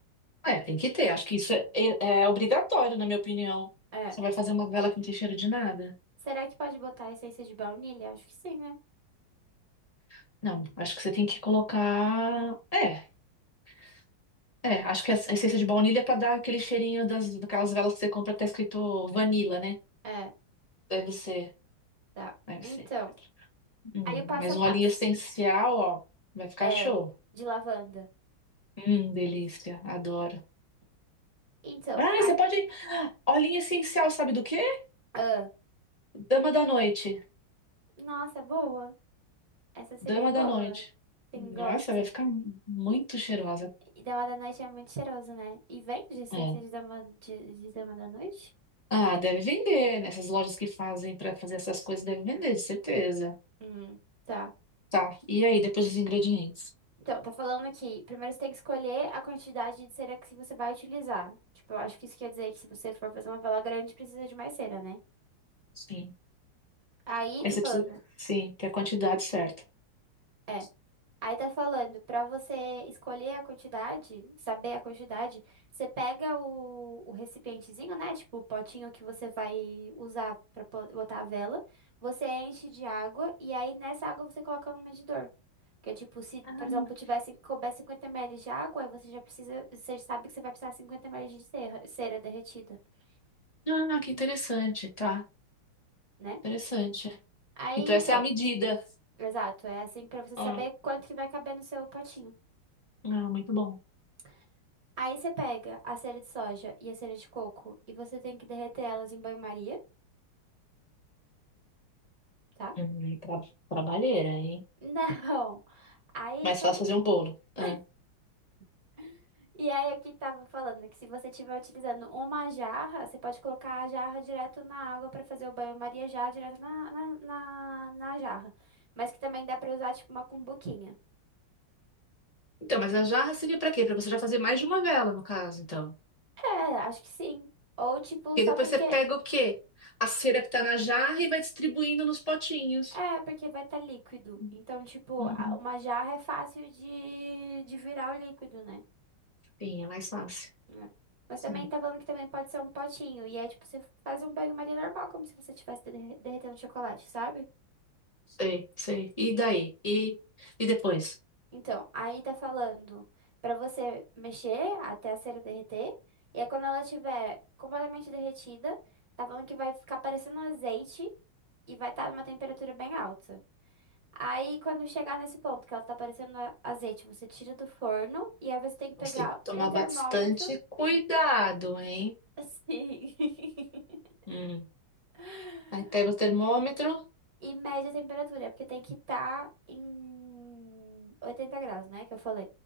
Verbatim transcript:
É, tem que ter. Acho que isso é, é- é obrigatório, na minha opinião. Você É. vai fazer uma vela que não tem cheiro de nada? Será que pode botar essência de baunilha? Acho que sim, né? Não, acho que você tem que colocar. É, é. Acho que a essência de baunilha é pra dar aquele cheirinho das, daquelas velas que você compra até escrito vanilla, né? É, Deve ser, tá. deve ser. Então, aí o Hum, passo mas a um óleo passo. essencial, ó, vai ficar É, show. de lavanda. Hum, delícia, adoro. Então, Ah, você a... pode. Olhinho essencial, sabe do quê? ah, Dama da noite. nossa, boa. Essa seria Dama da boa. noite. Quem Nossa, vai gosta. ficar muito cheirosa. E dama da noite é muito cheiroso, né? E vende essência É. de dama, de, de dama da noite? Ah, deve vender. Nessas lojas que fazem para fazer essas coisas, deve vender, de certeza. Hum, tá. Tá, e aí, depois dos ingredientes? Então, tá falando aqui, primeiro você tem que escolher a quantidade de cera que você vai utilizar. Tipo, eu acho que isso quer dizer que se você for fazer uma vela grande, precisa de mais cera, né? Sim. Aí Aí tá você precisa. falando, Sim, ter a quantidade certa. é. Aí tá falando, pra você escolher a quantidade, saber a quantidade, você pega o, o recipientezinho, né? Tipo, o potinho que você vai usar pra po- botar a vela. Você enche de água e aí nessa água você coloca um medidor. Porque, tipo, se, por exemplo, Ah, tivesse, couber cinquenta mililitros de água, aí você já precisa, você sabe que você vai precisar de cinquenta mililitros de cera, cera derretida, ah, que interessante, tá. né? Interessante. Então, Aí, essa é a então, medida. exato, é assim pra você Ah, saber quanto que vai caber no seu potinho. ah, muito bom. Aí você pega a cera de soja e a cera de coco e você tem que derreter elas em banho-maria, tá? Hum, tra trabalheira, hein? Não! Aí, Mais fácil fazer um bolo. Ah, e aí aqui tava falando que se você estiver utilizando uma jarra, você pode colocar a jarra direto na água pra fazer o banho-maria já direto na, na, na, na jarra. Mas que também dá pra usar tipo uma cumbuquinha. então, mas a jarra seria pra quê? Pra você já fazer mais de uma vela, no caso, então. É, acho que sim. Ou tipo, E só depois você porque... pega o quê? A cera que tá na jarra e vai distribuindo nos potinhos. É, porque vai estar líquido. Então, tipo, a- Uhum. uma jarra é fácil de, de virar o líquido, né? Sim, é mais fácil. É. Mas também Sim. tá falando que também pode ser um potinho. E aí, tipo, você faz um banho-maria normal, como se você estivesse derre- derretendo chocolate, sabe? Sei, sei. E daí? E, e depois? Então, aí tá falando pra você mexer até a cera derreter. E aí, quando ela estiver completamente derretida, tá falando que vai ficar parecendo um azeite e vai estar numa temperatura bem alta. Aí, quando chegar nesse ponto que ela tá parecendo a- azeite, você tira do forno e aí você tem que Você pegar um tomar termômetro. bastante cuidado, hein? Assim. Hum. Aí pega o termômetro. E mede a temperatura, porque tem que estar em oitenta graus, né? Que eu falei.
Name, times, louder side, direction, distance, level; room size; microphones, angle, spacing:
voice 1, 0.4-3.7 4.2-5.9 10.1-13.0 13.8-13.9 14.6-19.8 20.9-21.5 22.5-22.9 23.9-26.0 26.3-27.1 28.8-30.4 32.0-34.8 36.1-37.2 40.0-40.8 41.4-43.7 46.3-46.6 48.9-53.3 54.9-56.7 65.8-66.1 67.4-67.8 68.2-69.5 86.5-86.9 93.7-95.2 96.4-97.2 97.9-98.8 100.4-100.6 103.0-103.8 112.8-114.6 116.4-117.8 132.7-135.9 138.4-139.5 139.8-143.0 144.4-144.5 145.2-145.6 149.6-150.5 151.5-151.6 158.4-161.2 179.0-182.1 184.3-184.6 185.3-185.4 185.7-187.0, left 1 dB, 40° left, 0.5 m, -28 dB
voice 2, 6.2-8.7 20.0-20.3 22.2-22.3 22.6-23.1 24.0-24.8 26.6-26.9 27.3-28.1 31.6-32.3 35.1-35.5 38.0-38.9 39.7-40.8 41.3-42.1 42.9-43.0 44.0-48.5 53.6-54.0 54.3-54.5 57.0-61.4 61.7-65.0 67.1-68.0 70.5-70.7 71.2-75.4 75.8-81.6 82.0-85.3 85.8-92.8 96.2-96.4 97.6-98.2 99.2-102.3 104.2-104.3 105.0-109.8 112.6-112.7 114.8-116.5 117.6-117.8 119.0-119.2 119.6-128.5 129.0-130.9 136.4-137.5 137.8-138.9 142.9-148.8 150.7-150.9 151.3-155.4 155.7-157.4 161.5-163.0 163.4-165.9 166.3-168.7 169.2-171.1 171.7-173.4 174.2-180.5 182.4-184.0 185.1-185.9 187.4-192.4, right 2 dB, 50° right, 1.5 m, -36 dB
4.0 x 2.3 x 3.9 m
omnidirectional pair, 2.3 m